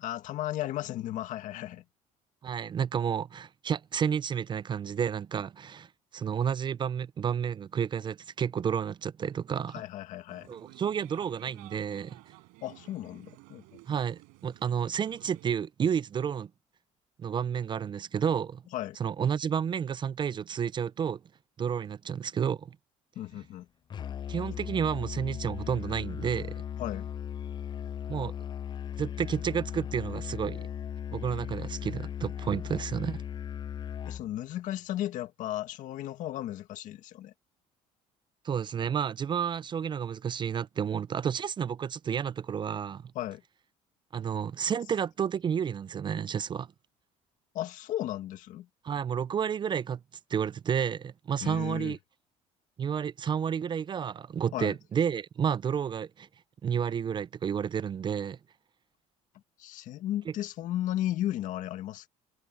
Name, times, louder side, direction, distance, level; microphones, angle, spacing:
voice 1, 0.0-1.8 9.7-10.5 12.6-13.6 18.7-19.0 23.2-23.7 26.8-27.0 34.1-37.3 43.2-43.4 47.5-48.7 51.4-51.9 54.5-54.7 59.6-62.1, left 13 dB, 65° left, 1.9 m, -35 dB
voice 2, 2.4-5.9 6.1-9.8 10.5-12.2 13.9-16.5 17.2-18.6 19.0-21.2 21.6-22.8 24.3-26.5 28.1-28.3 29.0-30.7 31.1-33.2 38.4-43.0 44.1-46.7 48.8-50.0 50.3-52.0 52.8-56.3 56.6-58.4, right 8 dB, 35° right, 0.5 m, -31 dB
sound 1, 10.3-15.5, right 27 dB, 90° right, 5.9 m, -53 dB
Musical instrument, 23.9-34.3, left 9 dB, 35° left, 0.5 m, -37 dB
cardioid pair, 105°, 14 cm